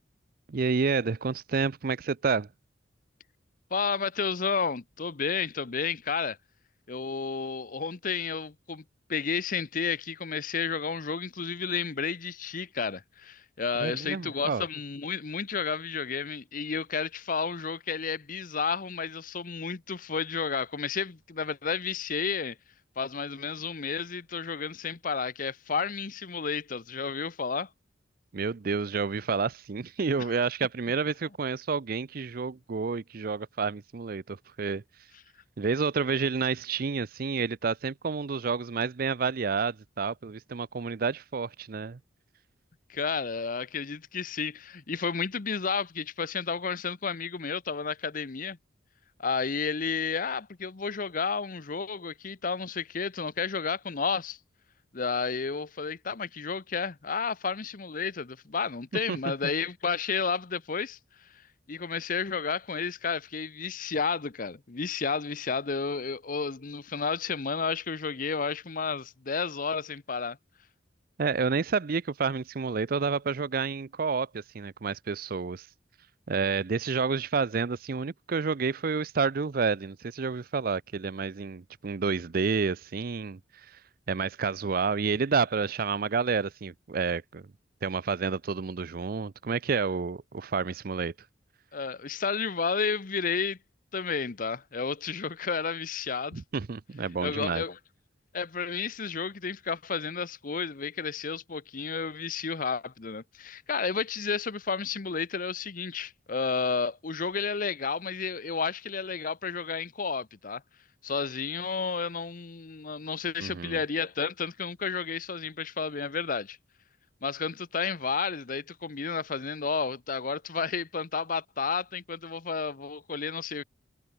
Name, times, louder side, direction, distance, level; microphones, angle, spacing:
voice 1, 0.5-2.5 13.8-14.6 28.3-34.8 35.6-42.0 59.1-59.2 71.2-75.7 76.3-83.8 84.1-87.4 87.8-91.1 96.3-97.6 113.4-113.8, right 5 dB, 50° right, 0.5 m, -29 dB
voice 2, 3.7-6.4 6.9-8.8 9.1-22.6 23.0-27.7 42.9-48.6 49.2-54.4 54.9-61.0 61.7-70.4 91.7-93.6 93.9-96.4 97.2-97.8 98.3-110.6 111.0-116.6 117.2-123.6, left 5 dB, 45° left, 0.7 m, -31 dB
head